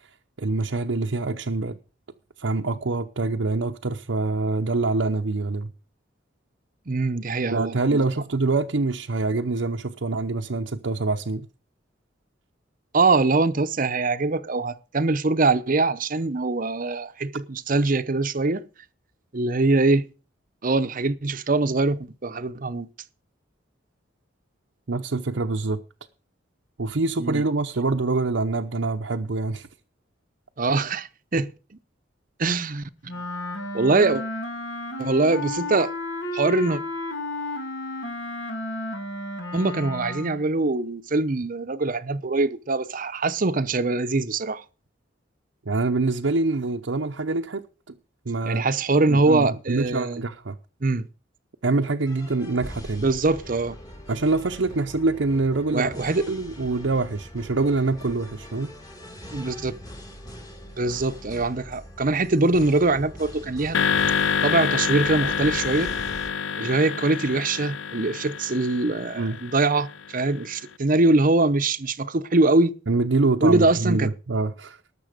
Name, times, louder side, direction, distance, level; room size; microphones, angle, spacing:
voice 1, 0.4-1.8 2.4-5.7 7.5-11.5 24.9-25.8 26.8-29.7 45.7-48.0 48.3-48.6 49.1-50.6 51.6-53.1 54.1-55.9 56.3-58.7 69.1-69.4 72.9-74.8, right 3 dB, 75° right, 0.8 m, -25 dB
voice 2, 6.9-8.0 12.9-18.6 19.3-20.1 20.6-22.9 27.2-27.4 30.6-31.5 32.4-33.2 33.7-34.2 35.0-35.9 36.3-36.8 39.5-44.6 48.4-50.2 50.8-51.0 53.0-53.8 55.7-56.3 59.3-59.7 60.8-63.8 64.4-65.9 66.6-72.7 73.4-74.1, right 3 dB, 45° right, 0.8 m, -23 dB
Wind instrument woodwind instrument, 33.1-40.5, left 1 dB, 70° left, 2.7 m, -32 dB
sound 1, 52.1-66.3, equal, 20° left, 2.0 m, -42 dB
sound 2, 63.7-70.1, left 6 dB, 90° left, 0.7 m, -27 dB
19.0 x 7.0 x 5.1 m
head